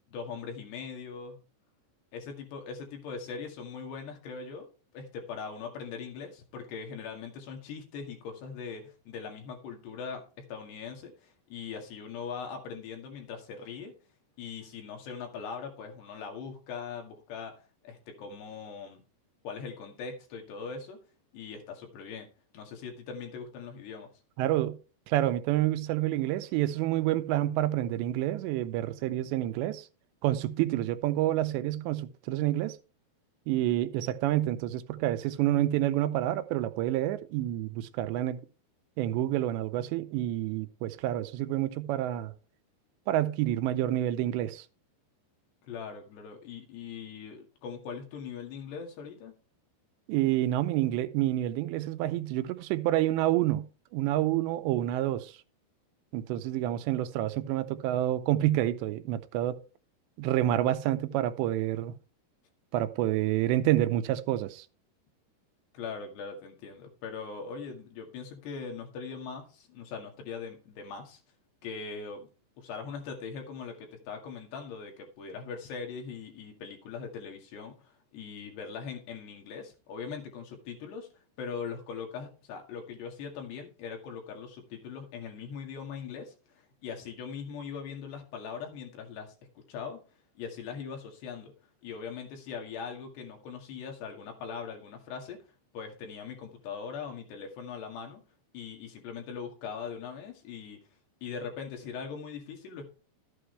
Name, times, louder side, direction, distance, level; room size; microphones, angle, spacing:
voice 1, 0.1-1.4 2.1-4.7 4.9-13.9 14.4-17.6 17.8-19.0 19.4-21.0 21.3-22.3 22.5-24.1 45.7-49.3 65.7-71.2 71.6-72.3 72.6-81.1 81.4-86.3 86.8-90.0 90.4-91.5 91.8-95.4 95.7-98.2 98.5-100.8 101.2-102.8, left 6 dB, 75° left, 4.1 m, -41 dB
voice 2, 24.4-24.8 25.1-29.9 30.2-32.8 33.5-38.4 39.0-42.3 43.1-44.7 50.1-53.7 53.9-55.3 56.1-59.6 60.2-61.9 62.7-64.7, right 14 dB, 90° right, 3.0 m, -28 dB
12.5 x 8.8 x 3.3 m
omnidirectional pair, 5.0 m